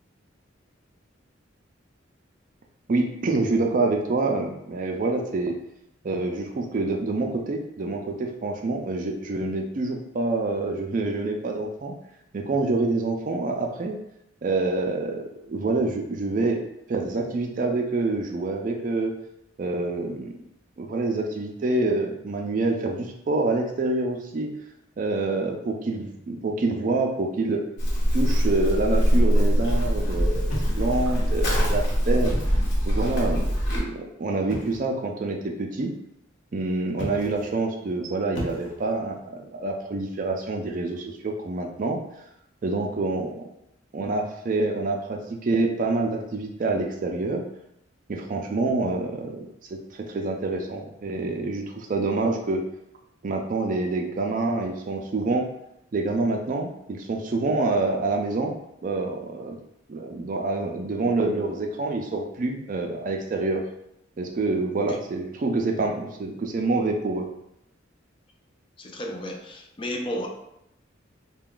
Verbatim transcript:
Oui, je suis d'accord avec toi, mais voilà, c'est, euh, je trouve que de, de mon côté, de mon côté, franchement, euh, je, je n'ai toujours pas, je, je n'ai pas d'enfants, mais quand j'aurai des enfants, a- après, euh, voilà, je, je vais faire des activités avec eux, jouer avec eux, euh, voilà, des activités euh, manuelles, faire du sport à l'extérieur aussi, euh, pour qu'ils, pour qu'ils voient, pour qu'ils touchent euh, la nature, les arbres, les plantes, euh, la terre. Voilà, on a vécu ça quand on était petit. Hum, On a eu la chance de, voilà, il n'y avait pas la prolifération des réseaux sociaux comme maintenant. Et donc, on, on a fait, on a pratiqué pas mal d'activités à l'extérieur. Et franchement, euh, c'est très, très intéressant. Et je trouve ça dommage que maintenant, les, les gamins, ils sont souvent, les gamins maintenant, ils sont souvent euh, à la maison, euh, dans- à- devant le- leurs écrans, ils sortent plus euh, à l'extérieur. Parce que, voilà, c'est, je trouve que c'est pas, c'est- que c'est mauvais pour eux. C'est très mauvais. Mais bon,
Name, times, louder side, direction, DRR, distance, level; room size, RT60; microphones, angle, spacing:
voice 1, 2.9-5.5 6.0-11.9 12.3-14.0 14.4-16.6 16.9-19.1 19.6-20.3 20.8-24.5 25.0-27.6 28.1-32.3 32.9-33.5 33.7-35.9 36.5-42.0 42.6-43.4 43.9-47.4 48.1-49.5 49.9-52.6 53.2-55.5 55.9-58.5 58.8-59.6 59.9-63.6 64.2-67.3, right 3 dB, 40° right, 2 dB, 0.4 m, -26 dB
Livestock farm animals working animals, 27.8-33.8, equal, 55° left, 1.1 m, -22 dB
sound 1, 30.5-31.3 32.2-32.9 34.5-34.9 36.9-37.6 38.3-39.1, equal, 75° left, 0.7 m, -36 dB
voice 2, 68.8-70.3, left 1 dB, 25° left, 1 dB, 0.5 m, -33 dB
3.3 x 2.2 x 3.8 m, 0.80 s
head